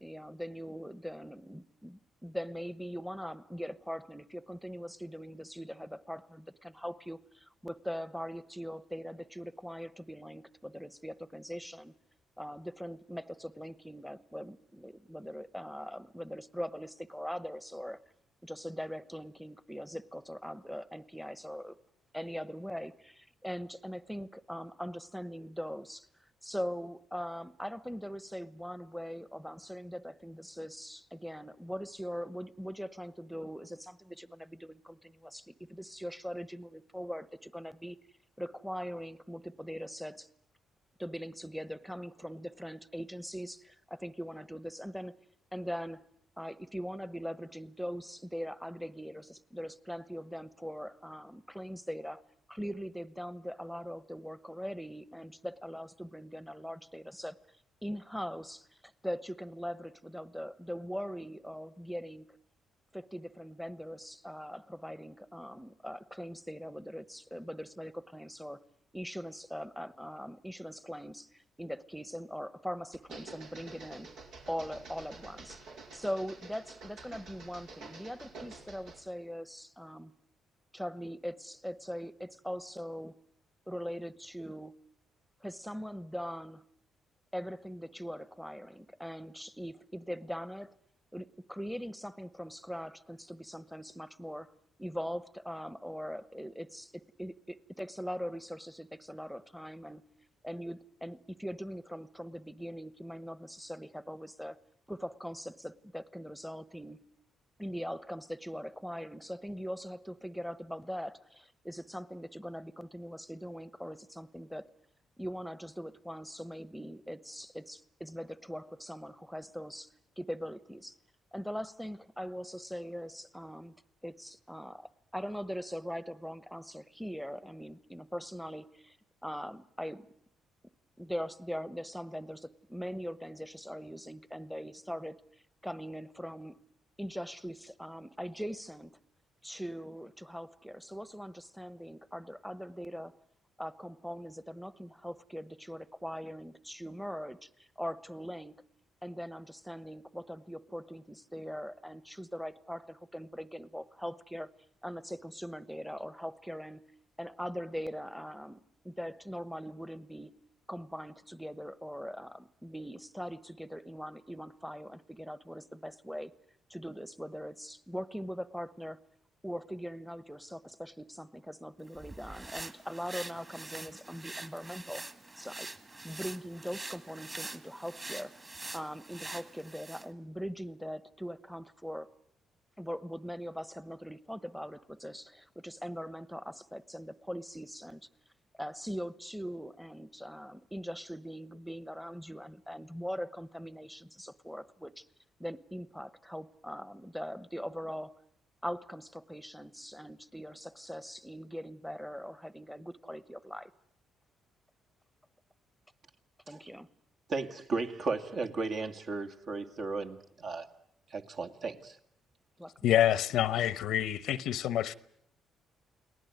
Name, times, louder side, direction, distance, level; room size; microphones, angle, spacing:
voice 1, 0.0-11.9 12.4-18.0 18.4-21.8 22.1-26.1 26.4-38.0 38.4-40.3 41.0-45.1 45.5-46.0 46.4-52.2 52.5-57.4 57.8-62.3 62.9-68.6 68.9-74.1 74.5-75.6 75.9-80.1 80.7-83.1 83.7-84.7 85.4-86.6 87.3-90.7 91.1-94.5 94.8-100.0 100.4-104.6 104.9-107.0 107.6-114.7 115.2-121.0 121.3-123.8 124.0-129.0 129.2-130.1 131.0-135.2 135.6-136.6 137.0-139.0 139.4-143.1 143.6-148.6 149.0-154.5 154.8-156.8 157.2-160.3 160.7-166.3 166.7-169.0 169.4-175.0 175.4-175.7 176.0-178.3 178.7-182.1 182.8-188.1 188.5-195.1 195.4-198.1 198.6-203.7 206.5-206.9 212.6-212.7, equal, ahead, 1.1 m, -41 dB
sound 1, 72.9-79.1, right 4 dB, 85° right, 5.3 m, -49 dB
sound 2, 171.9-180.1, right 2 dB, 25° right, 2.0 m, -45 dB
voice 2, 207.3-210.7 211.1-212.0, right 3 dB, 55° right, 2.1 m, -35 dB
voice 3, 212.8-214.9, left 11 dB, 80° left, 1.0 m, -27 dB
29.5 x 19.5 x 9.4 m
cardioid pair, 90°, 0 cm